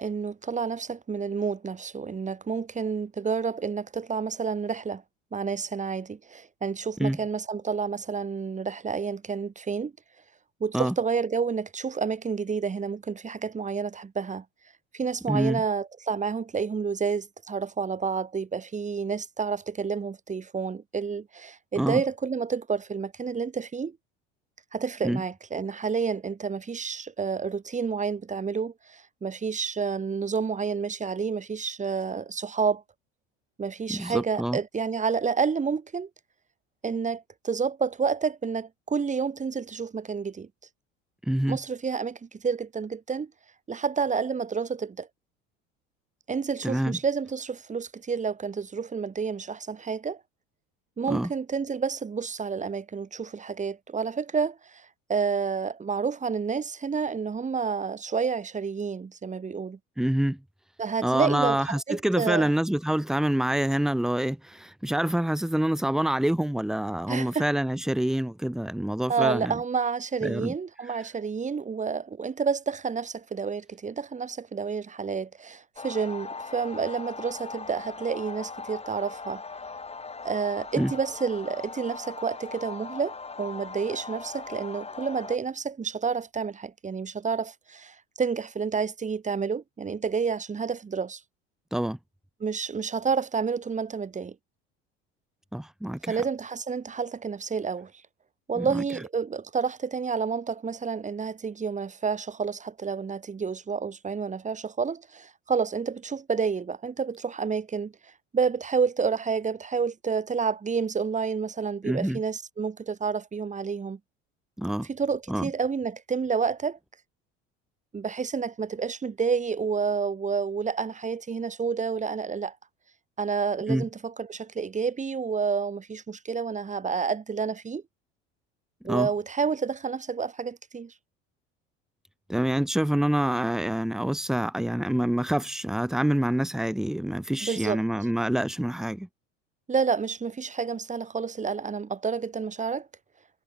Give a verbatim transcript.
إنه تطلّع نفسك من الmood نفسه، إنك ممكن تجرّب إنك تطلع مثلًا رحلة مع ناس هنا عادي، يعني تشوف إمم. مكان مثلًا مطلّع مثلًا رحلة أيًا كانت فين، وتروح آه. تغيّر جو إنك تشوف أماكن جديدة هنا، ممكن في حاجات معيّنة تحبها، في ناس إمم. معيّنة تطلع معاهم تلاقيهم لُذاذ، تتعرّفوا على بعض، يبقى في ناس تعرف تكلمهم في التليفون، ال آه. الدايرة كل ما تكبر في المكان اللي أنت فيه هتفرق إمم. معاك، لإن حاليًا أنت ما فيش آآ روتين معيّن بتعمله، ما فيش نظام معيّن ماشي عليه، ما فيش صحاب، ما فيش بالضبط حاجة آه. ات يعني على الأقل ممكن إنك تضبّط وقتك بإنك كل يوم تنزل تشوف مكان جديد. اهم. مصر فيها أماكن كتير جدًا، جدًا، لحد على الأقل ما الدراسة تبدأ. انزل شوف، تمام. مش لازم تصرف فلوس كتير لو كانت الظروف المادية مش أحسن حاجة، آه. ممكن تنزل بس تبُص على الأماكن وتشوف الحاجات، وعلى فكرة آآ معروف عن الناس هنا إن هُم شوية عشريين زي ما بيقولوا. اهم. آه، فهتلاقي لو أنا حسّيت حبيت كده فعلًا، الناس بتحاول تتعامل معايا هنا اللي هو إيه، مش عارف هل حسّيت إن أنا صعبان عليهم والّا هم فعلًا عشريين وكده، الموضوع آه، فعلًا لأ يعني هُم حيرني. عشريين، هُم عشريين و وأنت بس دخّل نَفْسك في دوائر كتير، دخّل نَفْسك في دوائر رحلات، في gym، فم لمّا الدراسة تبدأ هتلاقي ناس كتير تعرفها. آآ ادّي إمم. بس ال ادّي لنَفْسك وقت كده ومهلة، وما تضايقش نَفْسك، لإنه كل ما تضايق نَفْسك مش هتعرف تعمل حاجة، يعني مش هتعرف تنجح في اللي أنت عايز تيجي تعمله، يعني أنت جاي عشان هدف الدراسة. طبعًا. مش مش هتعرف تعمله طول ما أنت متضايق. صح، معاكِ حق. فلازم تحسّن أنت حالتك النفسية الأول. معاكِ والله حق. اب اقترحت تاني على مامتك مثلًا إنها تيجي وما نفعش خالص، حتى لو إنها تيجي أسبوع أو أسبوعين وما نفعش خالص، خلاص أنت بتشوف بدايل بقى، أنت بتروح أماكن، ب بتحاول تقرا حاجة، بتحاول ت تلعب games online مثلًا بيبقى في اهم. ناس ممكن تتعرّف بيهم عليهم. آه، في طرق آه. كتير أوي إنك تملى وقتك، بحيث إنك ما تبقاش متضايق و و ولأ أنا حياتي هنا سودا ولأ أنا لأ، أنا لازم إمم. تفكّر بشكل إيجابي و وما فيش مشكلة وأنا هابقى قد اللي أنا فيه. و آه. وتحاول تدخّل نَفْسك بقى في حاجات كتير. تمام، يعني أنتِ شايفة إن أنا آآ يعني أوسّع يعني ما ما أخافش، أتعامل مع الناس عادي، ما فيش يعني ما بالضبط. ما أقلقش من حاجة. لا، لأ، مش ما فيش حاجة مستاهلة خالص القلق، أنا مقدّرة جدًا مشاعرك،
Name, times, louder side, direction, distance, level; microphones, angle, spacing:
voice 1, 0.0-5.0 5.3-9.9 10.6-14.4 14.9-24.0 24.7-32.8 33.6-36.1 36.8-40.5 41.5-43.3 43.7-45.1 46.3-50.2 51.0-59.8 60.8-62.5 67.1-67.5 69.1-79.4 80.2-91.2 92.4-94.3 96.1-97.9 98.5-114.0 114.9-116.8 117.9-122.6 123.2-127.8 128.8-130.9 137.4-137.8 139.7-142.9, right 5 dB, 25° right, 1.7 m, -29 dB
voice 2, 15.3-15.6 21.8-22.0 25.0-25.2 33.9-34.6 41.2-41.6 46.6-47.0 51.1-51.3 60.0-60.4 61.0-69.6 70.2-70.5 80.8-80.9 91.7-92.0 95.5-96.2 98.6-98.8 111.8-112.2 114.6-114.9 115.3-115.5 123.7-123.9 128.8-129.1 132.3-139.1, right 1 dB, ahead, 0.9 m, -26 dB
sound 1, 75.8-85.4, left 4 dB, 20° left, 2.1 m, -40 dB
hypercardioid pair, 80°, 32 cm